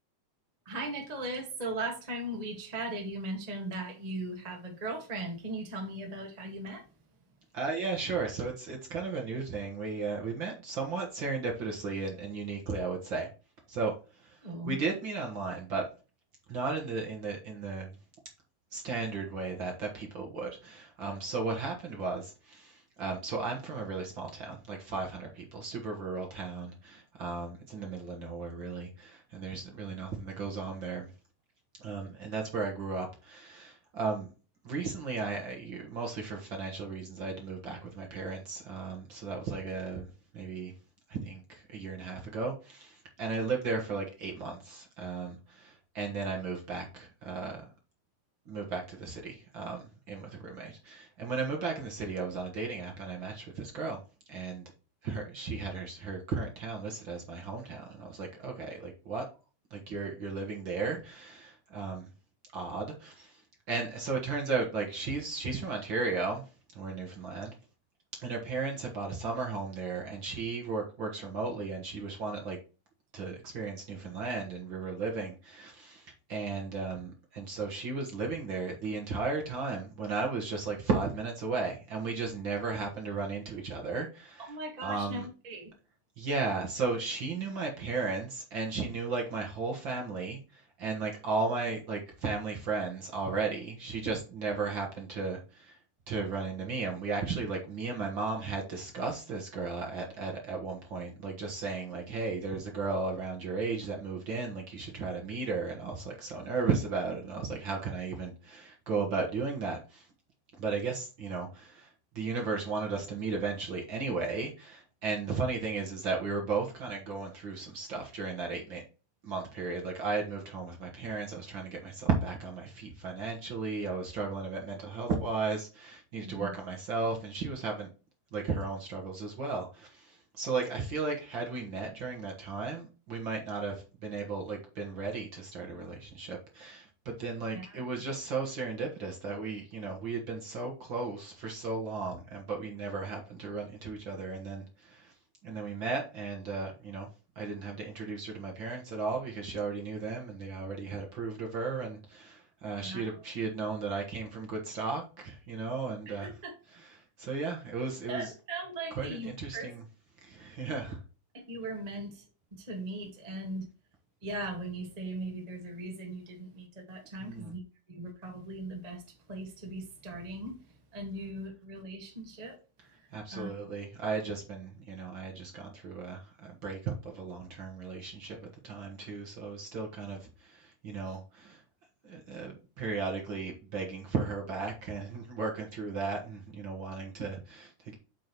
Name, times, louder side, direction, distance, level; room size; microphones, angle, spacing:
voice 1, 0.6-6.8 14.4-14.8 59.8-59.9 84.4-85.7 126.2-126.5 137.7-137.8 152.8-153.1 156.0-156.5 158.1-159.7 161.3-162.2 162.6-163.6 164.2-167.6 167.9-170.5 170.9-172.6 173.3-173.5, right 2 dB, 20° right, 1.0 m, -38 dB
voice 2, 7.5-13.3 13.7-15.8 16.5-17.9 18.7-31.1 31.8-34.3 34.6-40.7 41.1-47.6 48.4-54.0 54.3-54.6 55.0-59.2 59.7-62.1 62.5-63.4 63.7-67.5 68.2-72.6 73.1-85.3 86.2-95.8 96.1-110.1 110.6-118.8 119.2-127.9 128.3-145.1 145.4-147.1 147.3-156.3 156.7-158.3 158.9-159.8 160.2-161.0 167.2-167.5 173.1-181.6 182.0-188.0, right 4 dB, 50° right, 1.7 m, -35 dB
8.6 x 5.4 x 3.0 m
omnidirectional pair, 3.4 m